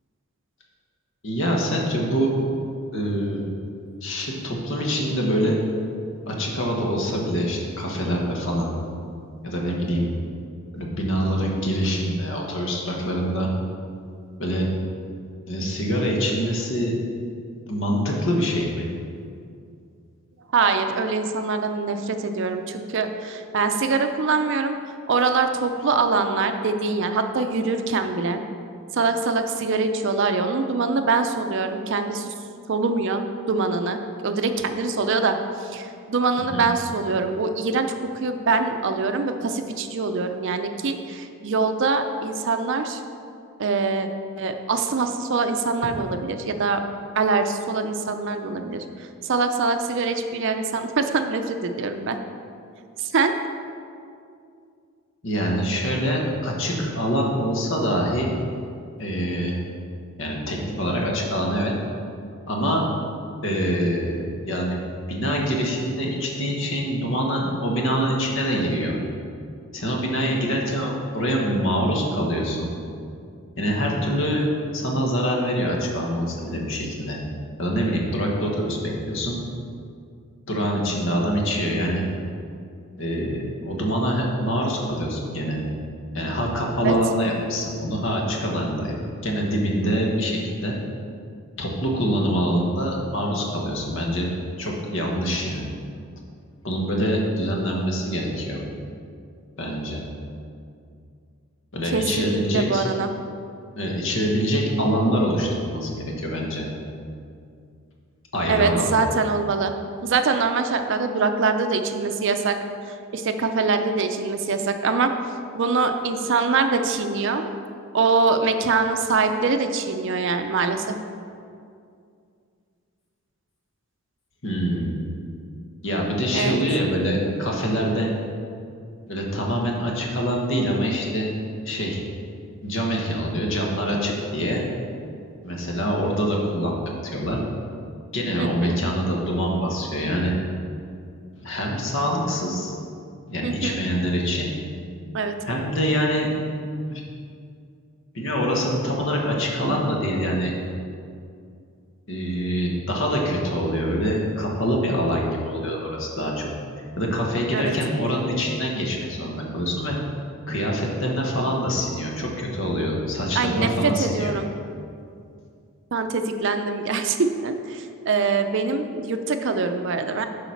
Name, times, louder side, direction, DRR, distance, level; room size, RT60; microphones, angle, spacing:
voice 1, 1.2-2.4 2.9-3.4 4.0-5.6 6.2-8.7 9.4-10.1 10.7-13.5 14.4-14.7 15.5-16.9 17.7-18.9 36.5-36.7 55.2-58.3 59.0-59.5 60.2-61.7 62.5-62.8 63.4-64.8 65.1-69.0 69.7-72.7 73.6-74.4 74.7-77.2 77.6-79.4 80.5-82.0 83.0-85.7 86.1-89.0 89.2-90.7 91.6-94.3 94.6-95.7 96.6-98.6 99.6-100.0 101.7-102.9 103.7-106.6 108.3-109.0 124.4-125.0 125.8-128.1 129.1-131.3 131.7-132.0 132.6-134.6 135.4-137.4 138.1-140.3 141.4-142.7 143.3-144.5 145.4-146.3 146.8-147.0 148.1-150.5 152.1-156.5 157.0-159.9 160.5-164.3, equal, 60° left, -1 dB, 1.3 m, -25 dB
voice 2, 20.5-24.8 25.1-28.4 28.9-32.3 32.7-43.0 43.6-44.1 44.4-46.8 47.1-52.2 53.0-53.3 86.8-87.0 101.9-103.1 108.5-109.7 110.0-112.6 112.9-115.1 115.5-117.4 117.9-121.0 126.3-126.6 138.4-138.8 143.4-143.8 145.1-145.3 157.5-157.7 163.3-164.5 165.9-170.3, right 4 dB, 60° right, 7 dB, 0.5 m, -23 dB
7.1 x 4.9 x 5.8 m, 2.3 s
head